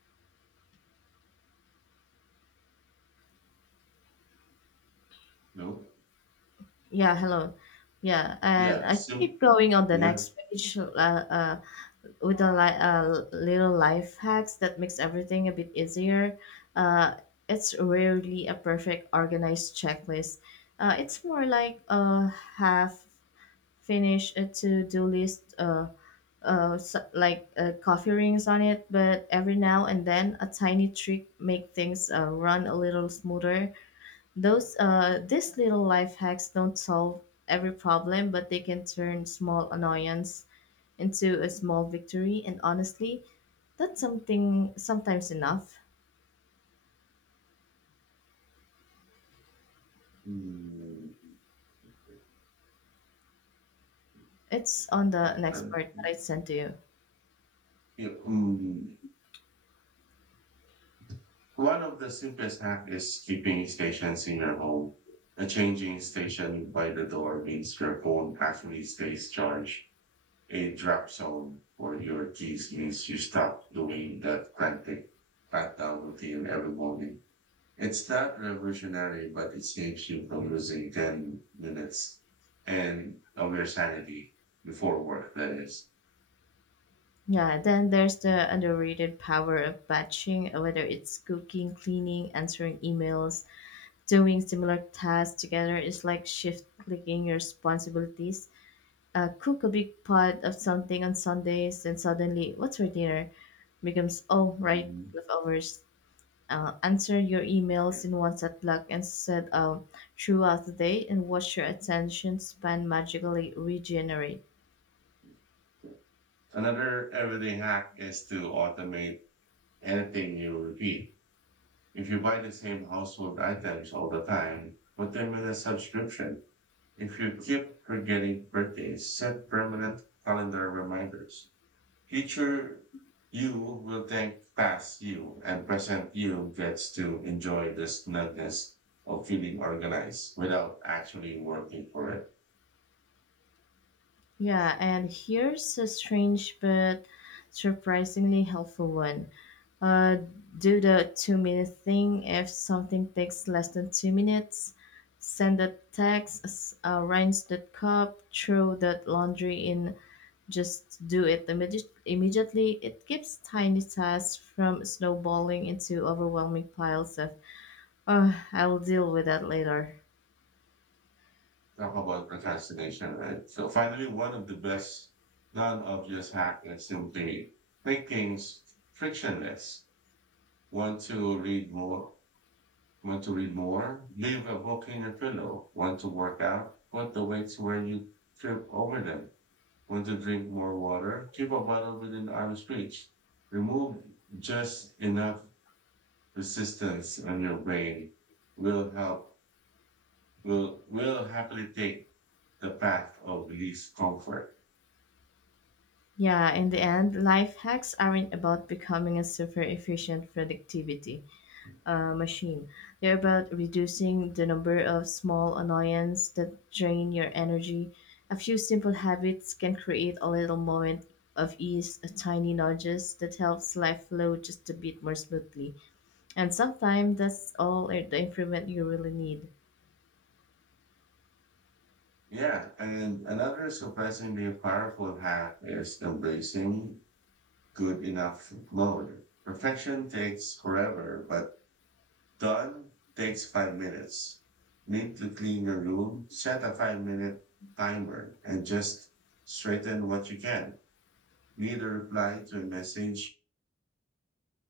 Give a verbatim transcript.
No. Yeah, hello. Yeah, and Yeah. I So keep going on the yeah. next page uh, uh, with the li- uh, little life hacks that makes everything a bit easier. Uh, it's rarely a perfect organized checklist. Uh, it's more like a half finished a to-do list, uh, uh, so, like uh, coffee rings on it. But every now and then, a tiny trick make things uh, run a little smoother. Those uh, these little life hacks don't solve every problem, but they can turn small annoyance into a small victory. And honestly, that's something sometimes enough. Mm, It's on the next and, part that I sent to you. yeah, mm, one of the simplest hacks is keeping stations in your home. A changing station by the door means your phone actually stays charged. A drop zone for your keys means you stop doing that frantic pat down routine every morning. It's not revolutionary, but it saves you from losing ten minutes and of your sanity before work, that is. Yeah, then there's the underrated power of batching, whether it's cooking, cleaning, answering emails, doing similar tasks together is like shift clicking your responsibilities. Uh, cook a big pot of something on Sundays, and suddenly, what's for dinner? Becomes, oh, right, Mhm. leftovers. Uh, answer your emails in one set block instead of throughout the day, and watch your attention span magically regenerate. Another everyday hack is to automate anything you repeat. If you buy the same household items all the time, put them in a subscription. If you keep forgetting birthdays, set permanent calendar reminders. Future you will thank past you, and present you gets to enjoy the snugness of feeling organized without actually working for it. Yeah, and here's a strange but surprisingly helpful one. Uh, do the two minute thing. If something takes less than two minutes, send a text, s- uh, rinse that cup, throw that laundry in, just do it immedi- immediately. It keeps tiny tasks from snowballing into overwhelming piles of, oh, I'll deal with that later. Talk about procrastination, right? So finally, one of the best non-obvious hack is simply make things frictionless. Want to read more? Want to read more? Leave a book in your pillow. Want to work out? Put the weights where you trip over them. Want to drink more water? Keep a bottle within arm's reach. Remove just enough resistance on your brain will help, will, will happily take the path of least comfort. Yeah, in the end, life hacks aren't about becoming a super efficient productivity uh, machine. They're about reducing the number of small annoyances that drain your energy. A few simple habits can create a little moment of ease, a tiny nudges that helps life flow just a bit more smoothly. And sometimes that's all the improvement you really need. Yeah. And another surprisingly powerful hack is embracing good enough mode. Perfection takes forever, but done takes five minutes. Need to clean your room, set a five minute timer and just straighten what you can. Need a reply to a message,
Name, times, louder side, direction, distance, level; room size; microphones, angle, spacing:
voice 1, 5.5-5.9 8.6-9.3 9.9-10.2 50.2-51.1 54.1-54.2 55.2-56.1 58.0-58.9 61.6-64.9 65.4-69.8 70.5-75.0 75.5-77.1 77.8-82.1 82.7-84.2 84.6-85.8 104.7-105.1 107.9-108.0 115.2-115.3 115.8-116.0 116.5-119.2 119.8-121.0 121.9-124.7 125.0-126.4 127.0-130.0 130.2-131.4 132.1-132.8 133.3-138.7 139.1-142.2 171.8-175.1 175.5-177.5 177.8-178.6 179.0-179.8 180.7-182.1 183.0-188.0 188.4-189.3 189.9-193.1 193.5-195.5 196.3-198.1 198.6-199.3 200.4-202.0 202.6-204.5 232.3-236.9 237.7-241.5 242.4-242.9 243.2-244.4 244.9-247.4 247.8-249.0 249.5-250.8 251.6-253.3, right 3 dB, 80° right, 0.9 m, -33 dB
voice 2, 6.9-7.5 8.0-10.1 10.5-17.2 17.5-22.9 23.9-25.9 26.4-37.2 37.5-40.4 41.0-43.2 43.8-45.6 51.2-51.3 54.5-56.8 87.3-91.0 91.3-96.6 96.9-98.4 99.1-103.3 103.8-104.8 105.1-105.8 106.5-114.4 144.4-149.5 149.8-154.6 155.4-155.7 155.9-156.5 156.8-159.9 160.2-163.2 163.5-169.9 206.2-211.2 211.5-217.9 218.4-219.3 219.6-221.0 221.4-225.7 226.4-229.5, left 5 dB, 70° left, 0.4 m, -28 dB
2.6 x 2.0 x 3.3 m
head